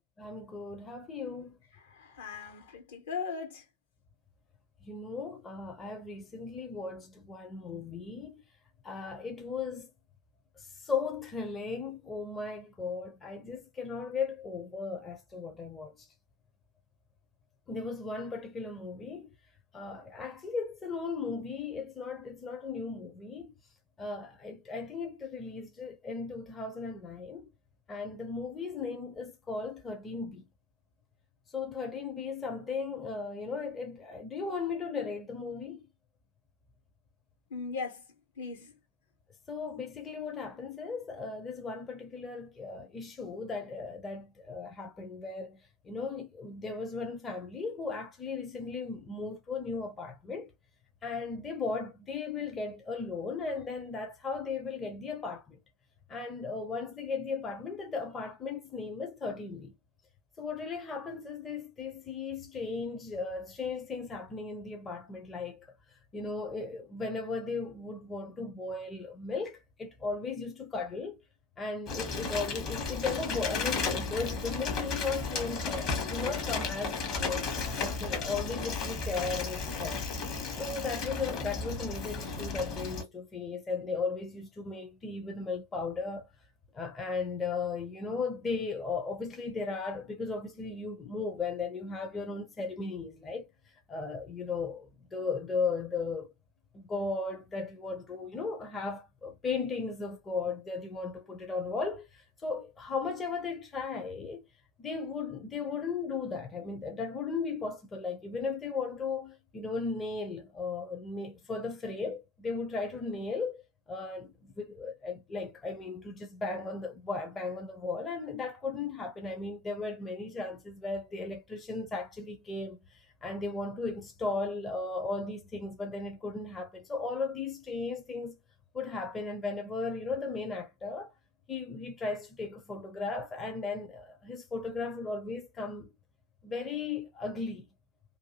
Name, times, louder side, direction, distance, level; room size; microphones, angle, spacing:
voice 1, 0.2-1.6 4.8-8.3 8.8-9.9 10.6-16.1 17.7-19.3 19.7-23.5 24.0-27.5 27.9-30.5 31.5-35.8 39.5-45.6 45.8-50.5 51.0-55.6 56.1-59.7 60.4-65.6 66.1-71.2 71.6-77.5 77.8-80.0 80.6-86.3 86.7-93.5 93.9-96.3 96.7-104.4 104.8-113.6 113.9-128.4 128.7-131.1 131.5-135.9 136.4-137.7, left 4 dB, 20° left, 0.5 m, -36 dB
voice 2, 1.9-3.6 37.5-38.0 38.4-38.7, left 5 dB, 60° left, 0.8 m, -38 dB
Bicycle, 71.9-83.0, left 4 dB, 40° left, 1.0 m, -34 dB
2.6 x 2.2 x 2.8 m
figure-of-eight pair, 90°, 0 cm